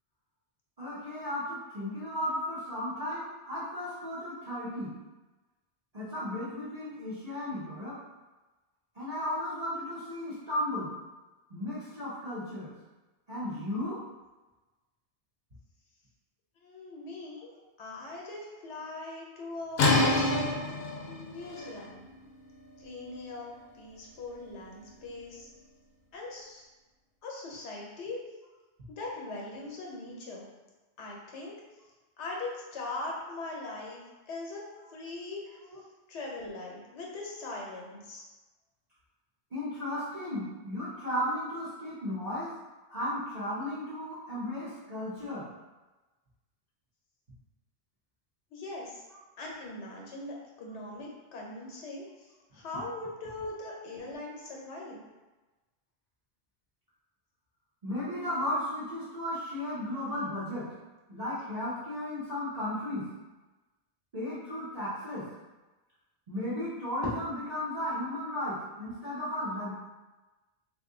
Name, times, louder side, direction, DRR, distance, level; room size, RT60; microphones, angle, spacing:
voice 1, 0.8-4.9 5.9-7.9 8.9-10.9 11.5-12.7 13.3-14.0 17.1-17.4 39.5-42.5 42.9-45.5 57.8-60.7 61.1-63.0 64.1-65.3 66.3-69.7, left 1 dB, 40° right, -11 dB, 0.9 m, -35 dB
voice 2, 16.6-17.5 17.8-19.9 21.0-22.0 22.8-25.5 26.1-26.6 27.2-28.2 28.9-30.5 31.0-31.5 32.2-34.0 34.3-34.6 34.9-35.6 36.1-38.2 48.5-49.0 49.4-52.1 52.5-55.0, left 2 dB, 90° left, -2 dB, 1.1 m, -40 dB
sound 1, 19.8-25.4, left 2 dB, 70° left, 0.8 m, -30 dB
2.6 x 2.6 x 3.7 m, 1.2 s
omnidirectional pair, 1.1 m